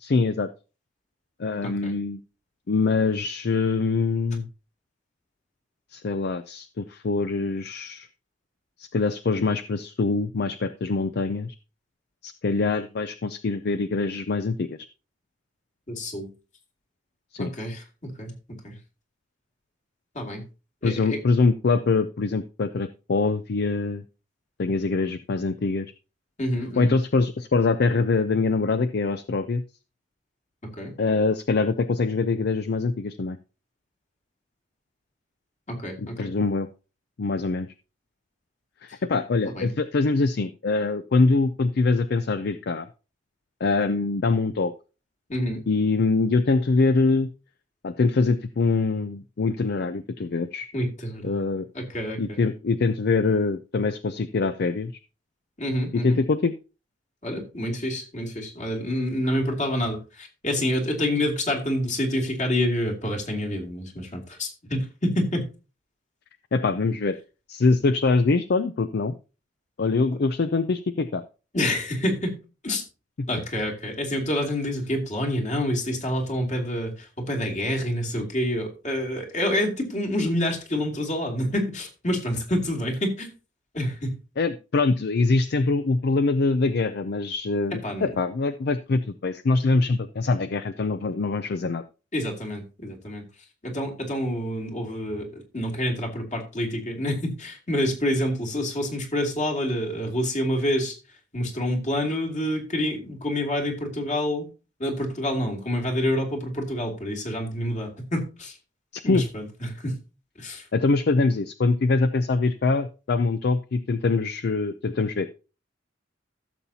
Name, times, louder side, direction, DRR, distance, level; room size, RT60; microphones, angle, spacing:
voice 1, 0.0-0.5 1.4-2.2 2.7-4.5 5.9-8.1 8.8-11.5 12.2-14.8 17.3-17.5 20.8-24.0 24.6-25.9 26.8-29.6 31.0-33.4 36.0-36.7 37.2-37.7 38.8-42.9 43.6-44.7 45.7-47.3 47.8-50.7 51.2-51.7 52.2-54.9 55.9-56.5 66.5-67.2 67.5-69.1 69.8-71.2 73.2-73.3 84.4-91.8 108.9-109.2 110.7-115.3, left 3 dB, 60° left, 12 dB, 0.5 m, -24 dB
voice 2, 1.6-1.9 15.9-16.3 17.4-18.7 20.1-20.4 20.8-21.2 26.4-26.9 30.6-30.9 35.7-36.3 39.5-39.7 45.3-45.6 50.7-51.3 51.7-52.4 55.6-56.2 57.2-65.4 71.5-72.3 72.6-72.8 73.3-83.3 83.7-84.2 87.8-88.1 92.1-93.2 93.6-100.9 101.3-104.5 104.8-108.5 109.0-110.0 110.4-110.6, left 1 dB, 40° left, 1 dB, 2.6 m, -27 dB
15.0 x 7.2 x 2.8 m, 0.33 s
head